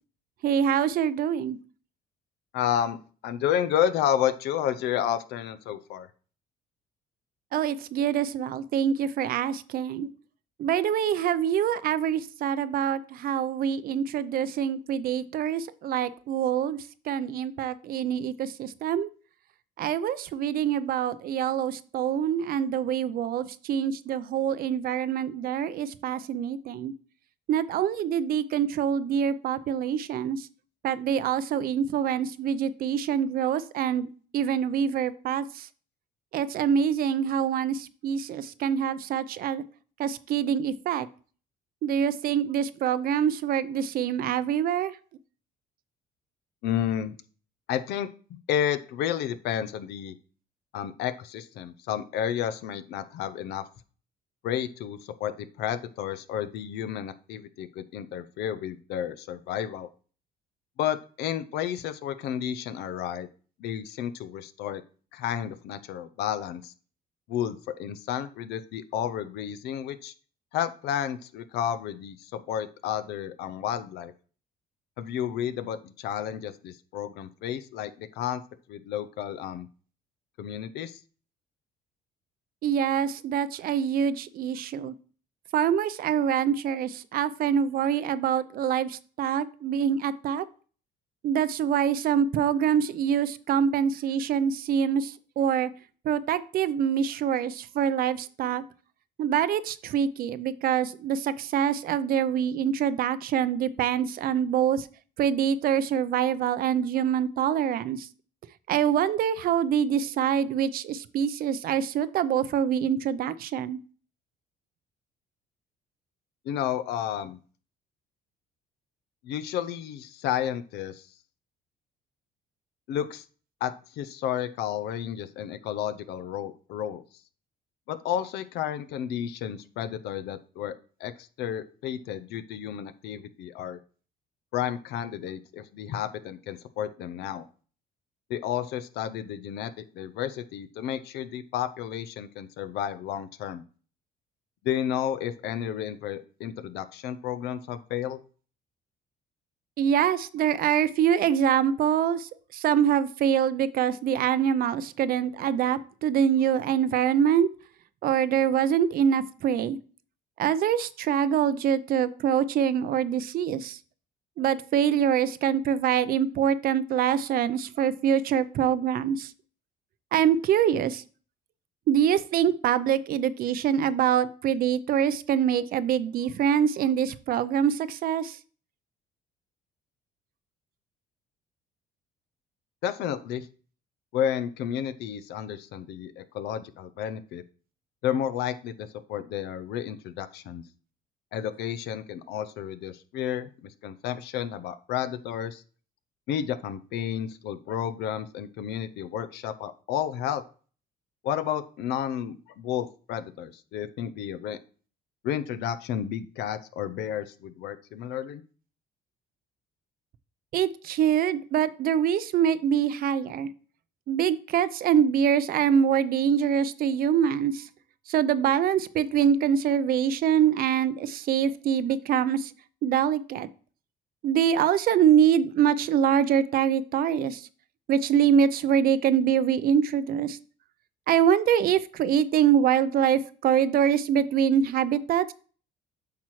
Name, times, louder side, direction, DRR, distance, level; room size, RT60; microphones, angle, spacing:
voice 1, 0.4-1.6 7.5-10.1 10.6-16.8 17.1-19.1 19.8-26.9 27.5-30.5 30.8-34.1 34.3-35.7 36.3-39.6 40.0-41.1 41.8-44.9 82.6-84.9 85.5-90.4 91.2-95.7 96.1-98.6 99.2-104.9 105.2-108.1 108.7-113.8 149.8-157.5 158.0-159.8 160.4-163.8 164.4-169.3 170.1-171.0 171.9-178.4 210.5-213.5 214.1-217.7 218.1-222.5 222.8-223.5 224.2-227.5 227.9-230.4 231.1-235.3, right 9 dB, 60° right, 15 dB, 0.6 m, -25 dB
voice 2, 2.5-3.0 3.2-6.1 46.6-47.1 47.7-50.1 50.7-53.6 54.4-59.9 60.8-63.3 63.6-64.8 65.1-66.7 67.3-70.1 70.5-74.1 75.0-78.4 78.7-79.7 80.4-81.0 116.4-117.4 119.2-121.1 122.9-123.2 123.6-127.0 127.9-133.8 134.5-137.4 138.3-143.6 144.6-148.2 182.8-183.5 184.1-187.4 188.0-190.6 191.3-195.6 196.3-200.4 201.2-204.6 205.2-208.4, left 10 dB, 80° left, 14 dB, 0.7 m, -31 dB
8.4 x 5.9 x 3.1 m, 0.40 s
cardioid pair, 110°, 17 cm